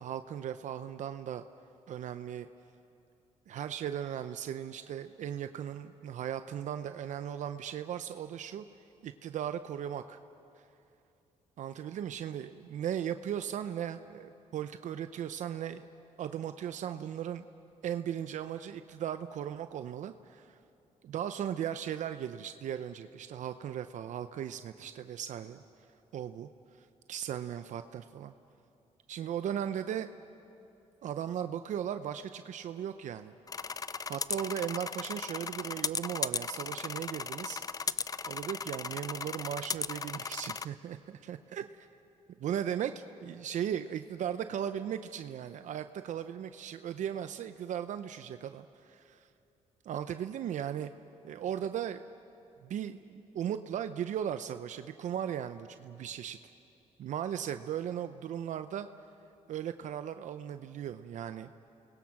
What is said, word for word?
halkın refahından da önemli, her şeyden önemli, senin işte en yakının hayatından da önemli olan bir şey varsa o da şu: iktidarı korumak. Anlatabildim mi? Şimdi ne yapıyorsan, ne politika üretiyorsan, ne adım atıyorsan bunların en birinci amacı iktidarını korumak olmalı. Daha sonra diğer şeyler gelir, işte diğer öncelik, işte halkın refahı, halka hizmet işte vesaire, o bu, kişisel menfaatler falan. Şimdi o dönemde de adamlar bakıyorlar, başka çıkış yolu yok yani. Hatta orada Enver Paşa'nın şöyle bir yorumu var, yani savaşa niye girdiniz? O da diyor ki yani memurların maaşını ödeyebilmek için. Bu ne demek? Şeyi, iktidarda kalabilmek için yani, ayakta kalabilmek için. Ödeyemezse iktidardan düşecek adam. Anlatabildim mi yani? E, orada da bir umutla giriyorlar savaşa, bir kumar yani bu, bir çeşit. Maalesef böyle durumlarda öyle kararlar alınabiliyor yani.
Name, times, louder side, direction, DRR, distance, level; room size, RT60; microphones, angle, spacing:
voice 1, 0.0-1.4 1.9-2.5 3.5-8.6 9.0-10.2 11.6-15.9 16.2-17.4 17.8-20.6 21.0-25.6 26.1-26.5 27.1-28.3 29.1-30.1 31.0-33.3 34.1-37.6 38.3-41.9 42.4-49.3 49.8-50.9 51.2-52.1 52.6-56.4 57.0-58.9 59.5-61.5, right 9 dB, 65° right, 10 dB, 0.7 m, -37 dB
sound 1, 33.5-40.7, left 5 dB, 25° left, 0.4 m, -37 dB
29.0 x 20.5 x 6.0 m, 2.7 s
cardioid pair, 85°, 13 cm